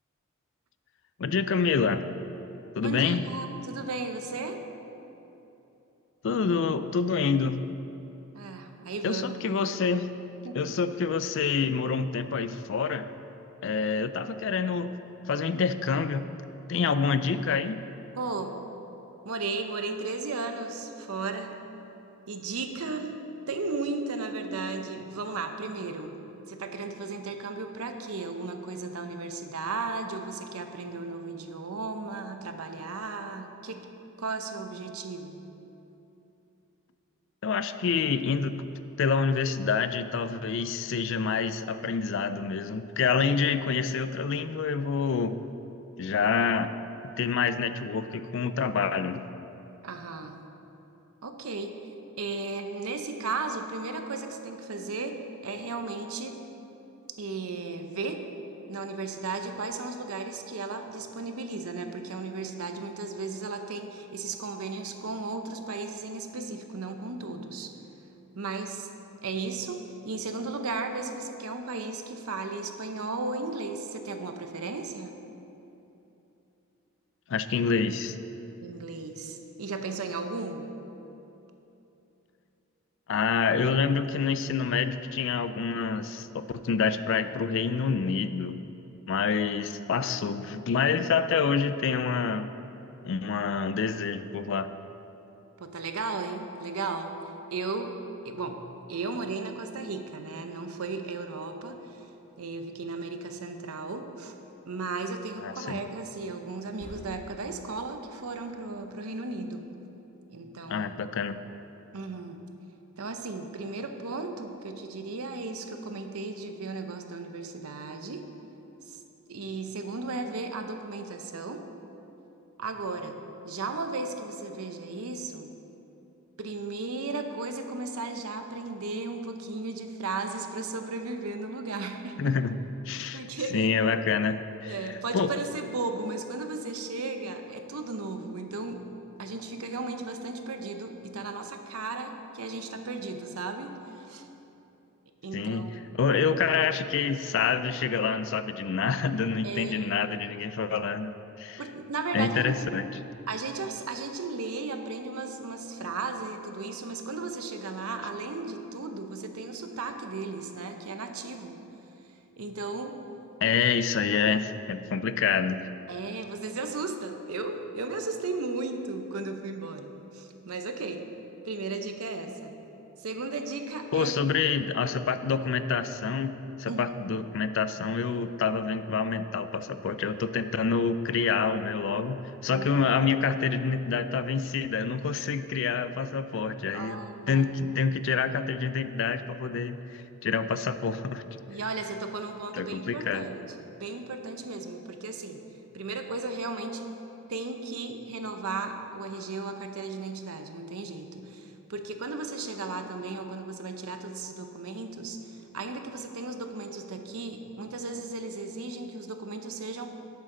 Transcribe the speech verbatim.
Bom dia, Camila. Tudo Bom dia, bem? tudo bem, e você? Tudo, tudo indo. Ah, aí Eu soube vamos. que você, eu soube que você morou um tempo aí fora. É, eu tava querendo fazer um intercâmbio. Tem alguma dica aí? Oh, morei, morei treze anos fora. E dica tem muita, na verdade. Vamos lá, primeiro, você está querendo fazer intercâmbio para quê? Alguma coisa da universidade? Ou você quer aprender um novo idioma, trabalhar? Que, qual é o seu objetivo? Eu acho que indo pela universidade talvez seja mais aprendizado mesmo, porque além de conhecer outra língua, eu vou já ter mais network com o trabalho. Aham. Ok. É, nesse caso, a primeira coisa que você tem que fazer é realmente é, ver na universidade quais são os lugares que ela disponibiliza, né? Porque a universidade muitas vezes ela tem esses convênios com outros países em específico, não com todos. Mas é isso. E em segundo lugar, ver se você quer um país que fale espanhol ou inglês. Você tem alguma preferência? Acho que inglês. Inglês. E já pensou em algum? Ah, eu lembro que no ensino médio tinha algumas oportunidades para ir para o Reino Unido, mas passou. Mas até hoje tem uma, uma um desejo por lá. Pô, tá legal, hein? Legal. Eu, bom, eu morei na Costa Rica, né? Não foi Europa, eu fiquei na América Central, mas eu tenho Ah, sim. colegas e alguns amigos da época da escola que foram pro, pro Reino Unido. Ah, Então, bacana. uhum. Então, assim, primeiro ponto que eu te diria é isso que eu comentei de ver o negócio da universidade. E segundo é ver a documentação. Agora, já uma vez que você veja isso, primeira coisa é começar já a aprender um pouquinho de frases para sobreviver no lugar. Sim, é Porque bacana. é, pode Pô, parecer bobo, mas quando você chega, é tudo novo. Então a gente fica realmente bastante perdido e tá na nossa cara que a gente tá perdido, sabe? sim. Então, O, e o cara acha que sabe, chega lá, não sabe de nada, não entende nada de ninguém falando. por- na É verdade, interessante. a gente, a gente lê e aprende umas, umas frases e tudo isso, mas quando você chega lá, além de tudo, você tem o sotaque deles, né? Que é nativo. Então, É, isso aí é, é complicado. é, você se assusta. Eu, eu me assustei muito quando eu fui embora. Mas ok, primeira dica é essa. Segunda dica Pô, é. sobre essa parte de documentação, essa parte de documentação eu tava vendo que vai aumentar o passaporte. Eu tô tentando criar o meu logo, só que a minha carteira de identidade tá vencida, eu não consigo criar o passaporte. Aí eu tenho que, tenho que tirar a carteira de identidade para poder tirar o passaporte. E olha, você tocou num ponto Tá bem complicado. importante, bem importante mesmo, porque assim, primeira coisa, realmente tem que renovar o R G ou a carteira de identidade, não tem jeito. Porque quando você chega lá também, ou quando você vai tirar todos esses documentos, ainda que você tenha os documentos daqui, muitas vezes eles exigem que os documentos sejam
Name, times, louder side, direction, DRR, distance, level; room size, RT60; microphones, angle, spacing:
voice 1, 1.2-2.1 2.8-3.3 6.2-7.7 9.0-10.2 10.5-13.1 13.6-14.9 15.3-16.2 16.7-17.8 37.4-38.6 39.0-45.4 46.0-46.8 47.2-49.2 77.3-78.2 83.1-88.6 89.1-92.5 93.0-94.7 105.4-105.8 110.7-111.4 132.2-132.6 132.9-133.2 133.5-134.8 135.1-135.3 145.3-145.7 146.0-151.1 151.4-151.6 152.1-152.9 163.4-165.6 173.9-176.3 176.6-187.0 187.3-191.2 192.5-193.3, left 6 dB, 60° left, 12 dB, 0.4 m, -27 dB
voice 2, 2.8-4.6 8.3-9.2 10.4-10.6 18.1-18.6 19.2-21.5 22.3-23.1 23.5-26.1 26.5-33.8 34.2-35.4 49.8-50.4 51.2-51.7 52.2-56.4 57.2-58.2 58.7-67.7 68.3-68.9 69.2-75.2 78.6-80.7 95.6-97.1 97.5-97.9 98.2-98.6 98.9-102.1 102.4-104.3 104.7-109.6 110.3-110.9 111.9-112.4 113.0-118.2 118.9-119.0 119.3-121.6 122.6-123.2 123.4-125.5 126.4-132.3 133.1-133.7 134.6-138.8 139.2-144.3 145.2-146.0 149.4-150.1 151.6-152.7 153.3-161.6 162.4-163.0 165.9-171.0 171.4-172.6 173.0-174.1 176.7-176.8 182.5-182.8 186.7-187.5 191.5-195.4 195.7-196.9 197.3-209.9, right 3 dB, 90° right, 6 dB, 0.7 m, -35 dB
sound 1, 104.3-104.5 106.5-107.6, equal, 30° left, 1.6 m, -48 dB
11.0 x 8.2 x 3.8 m, 2.9 s
head